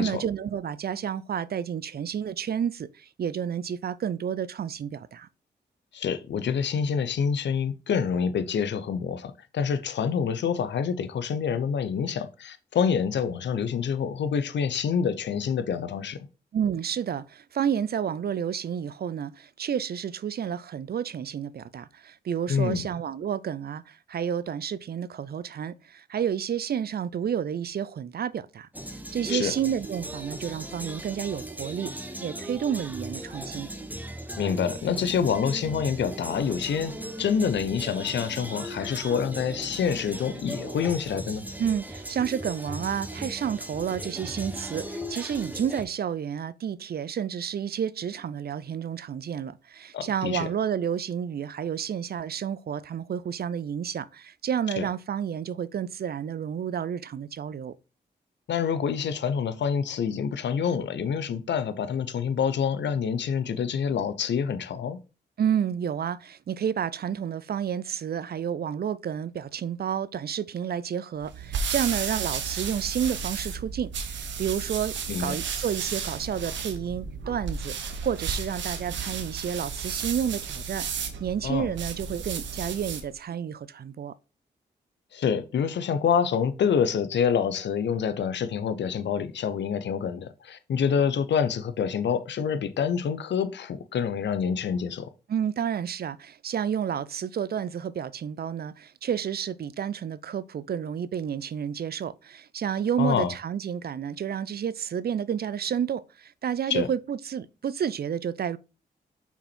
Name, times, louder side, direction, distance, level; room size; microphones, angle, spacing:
voice 1, 0.0-5.3 16.5-28.7 29.1-31.9 32.2-33.7 41.6-57.7 65.4-84.1 95.3-108.6, right 8 dB, 55° right, 0.5 m, -30 dB
voice 2, 5.9-16.3 22.5-22.8 29.3-29.5 34.4-41.4 49.9-50.5 54.8-54.9 58.5-65.0 75.1-75.3 81.4-81.7 85.1-95.1 103.0-103.3 106.7-106.9, left 7 dB, 70° left, 0.7 m, -27 dB
sound 1, 28.7-45.8, right 1 dB, 10° right, 1.1 m, -38 dB
sound 2, 71.2-83.1, right 6 dB, 80° right, 0.9 m, -33 dB
5.8 x 4.3 x 4.3 m
supercardioid pair, 45°, 19 cm